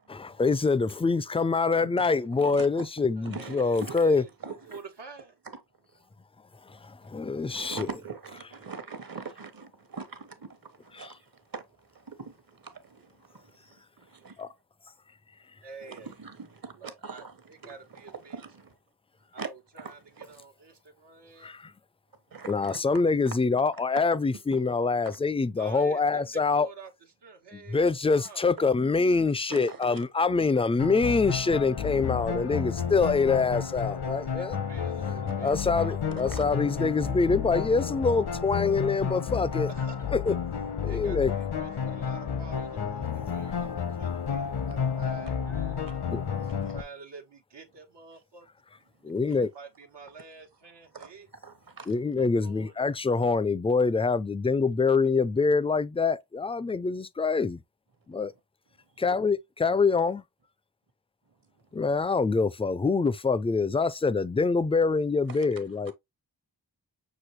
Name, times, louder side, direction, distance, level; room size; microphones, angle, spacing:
voice 1, 0.1-4.2 6.7-7.9 10.9-11.1 14.4-14.5 21.4-21.7 22.5-26.7 27.5-34.6 35.4-39.7 40.1-40.3 40.8-41.3 43.4-43.6 46.1-46.2 49.0-49.5 51.9-57.6 58.1-58.3 59.0-60.2 61.7-65.9, left 4 dB, 15° left, 0.3 m, -25 dB
voice 2, 1.8-2.9 3.2-4.0 4.4-4.8 5.5-5.6 7.4-14.4 15.9-17.4 17.6-17.7 18.3-18.7 19.4-19.5 19.8-19.9 20.2-20.3 22.3-22.8 24.5-24.6 24.9-25.0 29.5-30.1 35.4-35.6 36.3-36.4 46.6-46.7 50.9-51.1 51.4-51.9 65.3-65.6, right 5 dB, 55° right, 1.0 m, -42 dB
voice 3, 3.2-5.4 15.6-16.1 16.8-18.4 19.3-21.5 25.6-28.5 34.3-36.0 39.7-40.1 40.9-45.8 46.4-48.5 49.0-51.3 52.2-52.7, right 4 dB, 85° right, 1.2 m, -48 dB
sound 1, 30.8-46.8, left 7 dB, 70° left, 0.8 m, -31 dB
6.2 x 2.7 x 3.0 m
wide cardioid pair, 60°, 41 cm